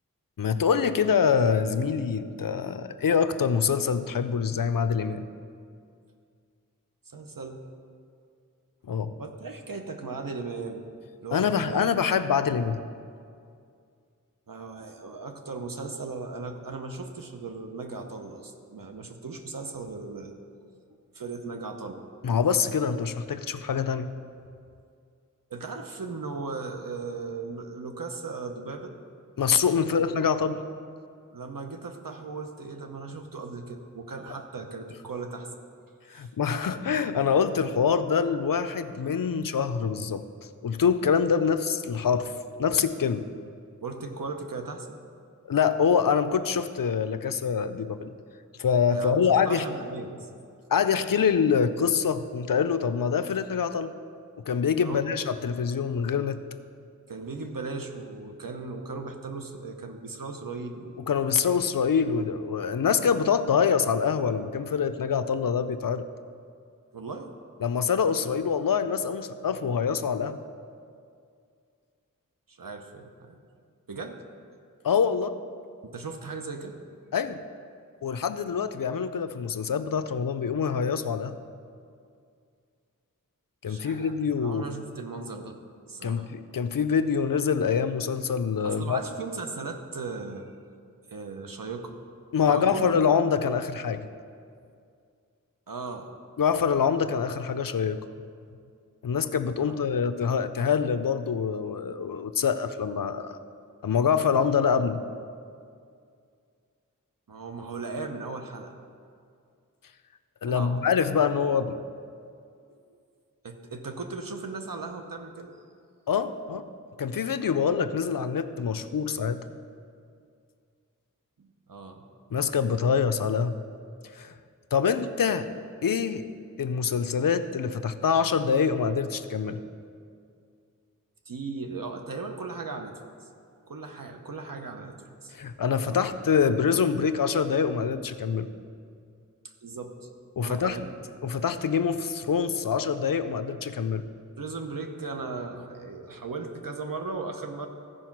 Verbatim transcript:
ما تقول لي كده يا زميلي انت، ايه اكتر مسلسل بتحبه للزعيم عادل امام؟ مسلسل. اه. وانت ايه حكايتك مع عادل امام؟ اللي هو انا بح... انا انت بحب عادل امام. آه، اكتر مسلسل، انا انا أنا ما شفتش غير ناجي عطا الله اصلا، ما, ما شفتلوش مسلسل غير فرقة ناجي عطا الله. ما هو بس كده، انت مش محتاج تشوف حاجة تانية. انت عارف انه آه، لوكاسا دوبابل. مسروق من فرقة ناجي عطا الله. لما جيت افتحه قلت ايه ده، ما انا شفته قبل كده وكان حتى كانت الكواليتي احسن. ما... انا قلت الحوار ده لواحد من شهر بالظبط، قلت له الكلام ده بنفس الحرف، نفس الكلمة. قلت الكواليتي كانت احسن. لا، هو انا ما كنتش شفت لا كاسا دي بابل. ف... هو فهو شفت قعد عشر يحكي دقايق بس. قعد يحكي لي القصة، قمت قايل له طب ما ده فرقة ناجي عطا الله، وكان بيجي اهو ببلاش على التلفزيون من غير نت. كان بيجي ببلاش، وكان وكانوا بيحتلوا س- كانوا بيسرقوا اسرائيل. وكانوا بيسرقوا اسرائيل، و- والناس كانت بتقعد تهيص على القهوه لما كان فرقه ناجي عطا الله ده بيتعرض. والله. لما سرقوا اسرائيل والله الناس قاموا سقفوا وهيصوا على القهوه. مش عارف يعني. بجد. اه والله. انت شفت حاجه زي كده؟ ايوه. ولحد دلوقتي بيعملوا كده في المسلسلات بتاعت رمضان، بيقوموا يهيصوا على القهوه. كان مش في عارف، انا عمري فيديو ما شفت المنظر ده كان الصراحه. في كان في فيديو نزل ايام مسلسل آه، اصل ما عادش في جعفر. مسلسلات آه، آه، شيقه. مع هو جعفر في. العمده كان اخر حاجه. اه. جعفر العمده كان اخر حاجه شيقه. الناس كانت بتقوم ت- ته- تهلل برضه و- و- وتسقف لما لما جعفر العمده لقى ابنه. ما هو ما هو لقاه من اول حلقه. طلع لما ابوه. عرف بقى ان هو ابنه. انت انت كنت بتشوف الناس على القهوه بتعمل كده؟ اه اه، كان في فيديو بقول لك نزل على النت مشهور ساعتها. اه. الناس كانت بتهيص على القهوة. طب انت، ايه المسلسلات اللي فتحتها عشر دقايق وما قدرتش تكملها؟ كتير، آه، تقريبا كل حاجه على نتفليكس. كل حاجه كل حاجه على نتفليكس. انا فتحت بريزون بريك عشر دقايق وما قدرتش اكمله. بالظبط. وانا وفتحت كمان. وفتحت جيم اوف ثرونز عشر دقايق وما قدرتش اكمله. بريزون بريك انا حاولت كذا مره، واخر مره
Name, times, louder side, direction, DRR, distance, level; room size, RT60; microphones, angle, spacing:
voice 1, 0.4-5.3 8.9-9.1 11.3-12.8 22.2-24.1 29.4-30.6 36.1-40.2 40.6-42.3 42.6-43.3 45.5-48.1 48.6-49.7 50.7-54.0 54.4-56.4 61.1-66.1 67.6-70.4 74.8-75.4 77.1-77.4 78.0-81.4 83.6-84.6 86.0-89.0 92.3-94.1 96.4-98.0 99.0-103.4 103.8-105.0 110.4-111.8 116.1-116.7 117.0-119.4 122.3-123.6 124.1-124.3 124.7-125.5 125.8-126.2 126.6-129.6 135.3-138.5 140.4-140.8 141.2-144.1, left 6 dB, 85° left, 11 dB, 0.5 m, -25 dB
voice 2, 7.1-7.6 9.2-10.9 11.2-11.9 14.5-20.3 21.1-22.0 25.5-28.9 29.8-30.1 31.3-35.5 36.1-36.3 43.8-45.0 48.9-50.3 54.8-55.1 57.1-61.0 66.9-67.3 72.5-73.4 73.9-74.2 75.8-76.8 83.7-84.1 84.4-85.6 85.9-86.3 88.6-90.5 91.1-92.0 92.4-93.1 95.7-96.1 99.6-99.8 107.3-108.7 110.4-110.8 113.4-115.5 121.4-122.0 131.3-133.3 133.7-135.3 135.8-136.1 139.6-140.1 140.4-140.9 144.4-147.7, right 4 dB, 90° right, 5 dB, 0.9 m, -37 dB
14.0 x 5.0 x 5.9 m, 2.3 s
wide cardioid pair, 50°, 33 cm